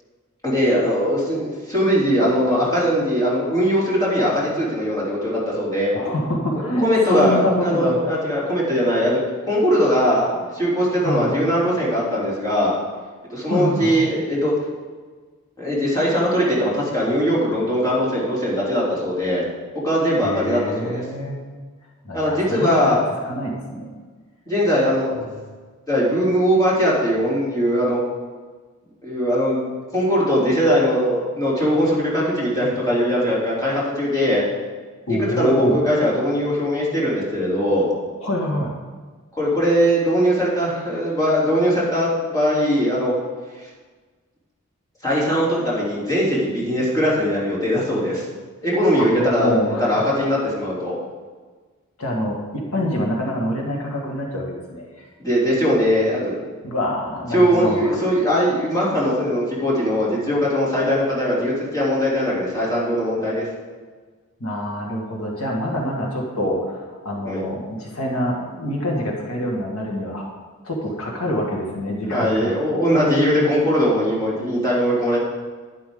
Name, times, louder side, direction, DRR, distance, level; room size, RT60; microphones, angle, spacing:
voice 1, 0.4-5.9 6.8-12.7 13.3-14.5 15.6-19.4 19.8-21.0 22.1-23.1 24.5-25.2 25.9-28.0 29.0-34.4 35.1-37.9 39.4-43.1 45.0-48.3 48.6-49.5 49.8-51.0 55.2-56.3 57.3-63.4 67.3-67.4 72.1-75.2, equal, 15° left, -7 dB, 3.4 m, -20 dB
voice 2, 5.9-8.0 11.0-11.3 13.5-13.9 20.2-21.4 22.0-23.0 23.3-23.9 35.1-35.8 38.2-38.7 49.0-50.0 52.0-55.0 56.6-58.0 64.4-70.2 70.6-72.6, equal, 80° left, -2 dB, 2.1 m, -25 dB
11.5 x 11.0 x 3.9 m, 1.4 s
head